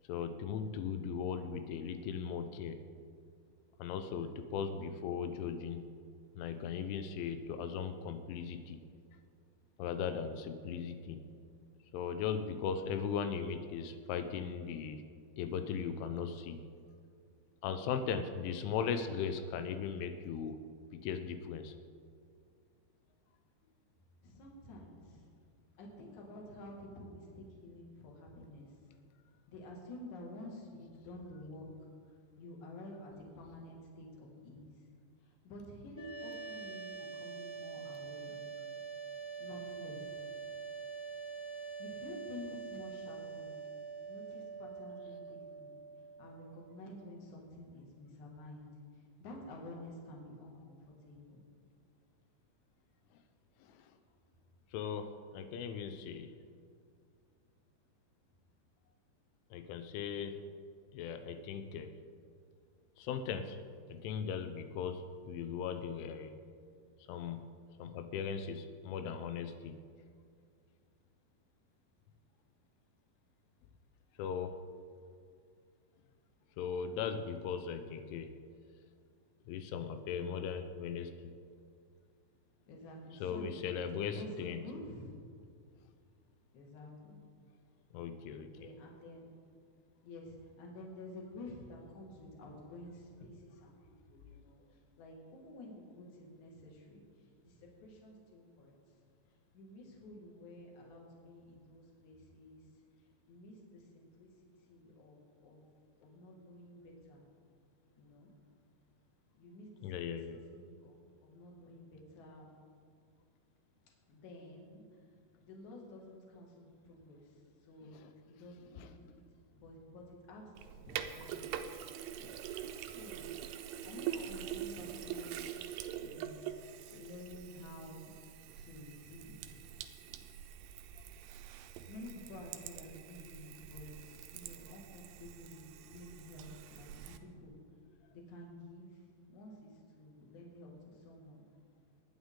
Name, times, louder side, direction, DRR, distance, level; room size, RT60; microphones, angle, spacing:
voice 1, 0.1-2.8 3.8-5.9 6.4-8.8 9.8-11.3 11.9-15.0 15.4-16.6 17.6-20.6 20.9-21.7 53.7-53.9 54.7-56.3 59.5-60.4 60.9-61.9 63.0-63.6 63.9-66.4 67.1-67.5 67.8-69.8 74.2-74.6 76.6-78.3 79.5-81.1 83.2-84.6 87.9-88.5 109.8-110.4 117.9-118.1 118.8-118.9 122.2-122.3, left 7 dB, 90° left, 8 dB, 3.2 m, -38 dB
voice 2, 24.2-25.2 25.8-28.7 29.5-31.7 32.1-34.8 35.2-38.4 39.4-40.3 41.5-43.5 44.1-45.7 46.2-51.4 80.1-80.3 82.7-83.6 84.1-85.1 86.5-87.2 88.5-89.3 90.0-97.0 97.4-98.7 99.5-102.6 103.3-104.3 104.7-105.6 106.0-107.2 108.0-108.3 109.3-110.2 110.5-111.0 111.2-112.5 114.1-114.8 115.4-118.0 118.2-119.2 119.5-120.4 120.7-121.7 122.8-123.3 123.8-125.3 126.0-126.6 126.9-128.0 128.5-129.6 131.9-137.6 138.1-139.0 139.3-141.5, left 1 dB, 50° left, -1 dB, 2.9 m, -51 dB
sound 1, 35.9-47.0, right 5 dB, 25° left, 1.4 m, -45 dB
Sink (filling or washing), 120.6-137.2, right 10 dB, 80° right, 2.6 m, -45 dB
23.0 x 9.8 x 3.8 m, 2.2 s
omnidirectional pair, 5.4 m